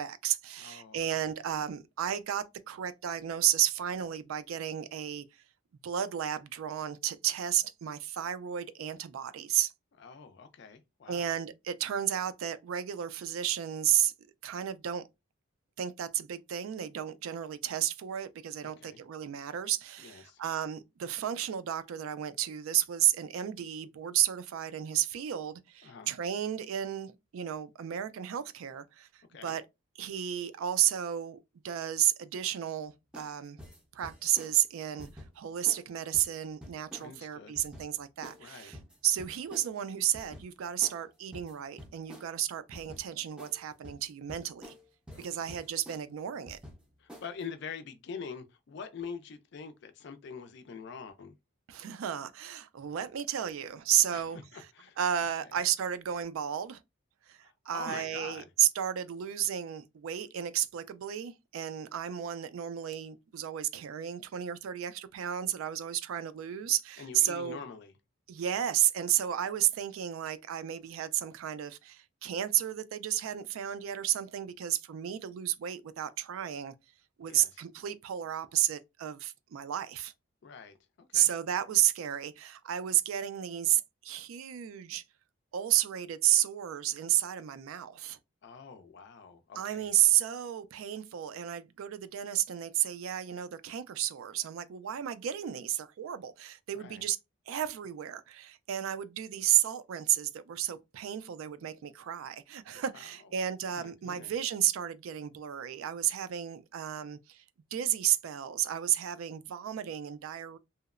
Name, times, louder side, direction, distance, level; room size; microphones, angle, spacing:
voice 1, 0.0-5.2 5.8-9.7 11.1-14.1 14.4-15.0 15.8-29.6 30.0-31.4 31.6-33.6 33.9-38.8 39.0-44.7 45.2-46.6 51.7-54.7 55.0-56.8 57.3-67.6 68.3-76.7 77.2-80.1 81.1-85.0 85.5-88.2 89.6-97.2 97.5-107.4 107.7-110.6, right 11 dB, 75° right, 0.3 m, -32 dB
voice 2, 0.6-1.3 10.0-11.3 18.6-19.0 20.0-20.4 25.8-26.1 29.3-29.6 37.0-37.6 38.4-38.7 45.1-45.6 47.0-51.4 54.1-55.0 57.4-58.5 67.0-67.9 77.3-77.6 80.4-80.8 81.1-81.3 88.4-89.9 96.7-97.1 102.7-103.0 103.7-104.3, left 5 dB, 55° left, 0.3 m, -45 dB
sound 1, 33.1-33.3 33.6-34.6 35.0-35.3 35.7-35.8 36.1-37.1 37.6-37.9 38.2-38.4 38.7-39.7 40.1-40.5 40.8-41.0 41.3-42.3 42.7-43.1 43.4-43.6 43.8-44.8 45.1-46.0 46.5-46.8 47.1-47.4, equal, 5° right, 0.5 m, -48 dB
2.8 x 2.0 x 2.3 m
head